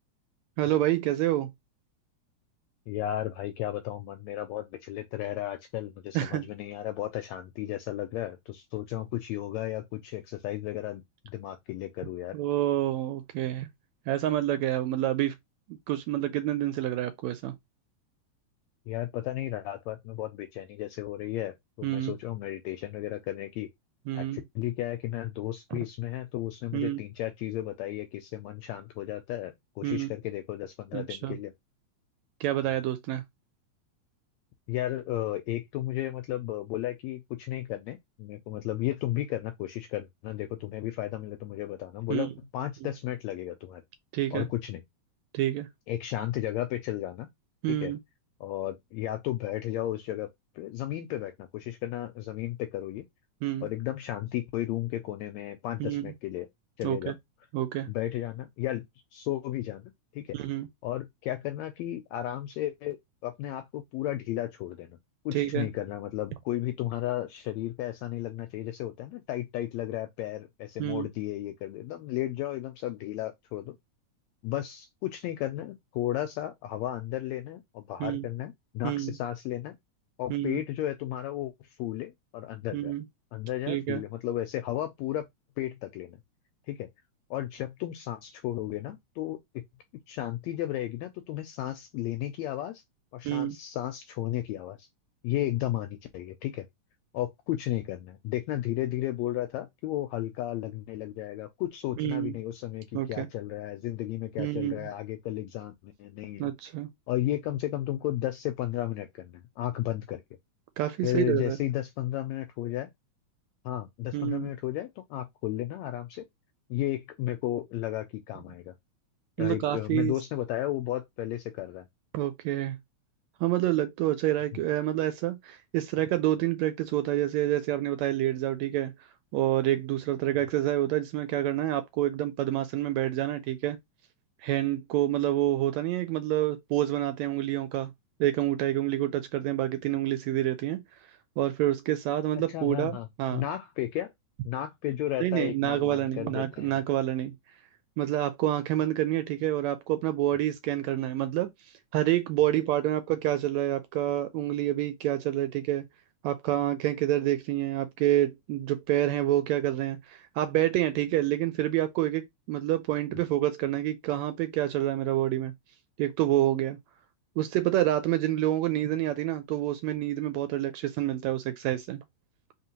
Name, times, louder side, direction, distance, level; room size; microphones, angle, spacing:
voice 1, 0.6-1.5 6.1-6.4 12.3-13.7 14.1-15.4 15.7-17.5 21.8-22.1 24.1-24.4 25.7-25.8 26.7-27.0 29.8-30.1 30.9-31.4 32.4-33.2 42.1-42.3 44.1-44.5 45.3-45.7 47.6-48.0 53.4-53.7 55.8-56.1 56.8-57.1 57.5-57.9 60.3-60.7 65.3-65.7 70.8-71.1 78.0-78.2 78.8-79.1 80.3-80.6 82.7-83.0 83.7-84.0 93.2-93.6 102.0-102.3 102.9-103.3 104.4-104.8 106.4-106.9 110.8-111.6 114.1-114.5 119.4-120.1 122.1-122.8 123.4-128.9 129.3-133.8 134.4-137.9 138.2-140.8 141.4-143.4 145.2-147.3 148.0-151.5 151.9-155.8 156.2-165.5 166.0-166.8 167.4-172.0, right 14 dB, 80° right, 1.7 m, -28 dB
voice 2, 2.9-12.3 18.9-23.7 24.1-24.2 24.5-31.5 34.7-43.8 44.3-44.8 45.9-47.3 47.7-47.9 48.4-50.3 50.5-53.0 53.6-56.5 56.8-57.1 57.9-58.8 59.1-60.4 60.8-63.0 63.2-65.0 65.2-73.7 74.4-79.7 80.2-82.9 83.3-85.2 85.6-86.2 86.7-86.9 87.3-89.6 90.1-92.8 93.1-94.9 95.2-96.7 97.1-106.5 107.1-110.2 111.0-112.9 113.6-116.2 116.7-118.7 119.4-121.9 124.5-124.6 142.3-144.1 144.4-146.8, left 14 dB, 80° left, 1.7 m, -34 dB
4.1 x 3.7 x 2.8 m
omnidirectional pair, 3.3 m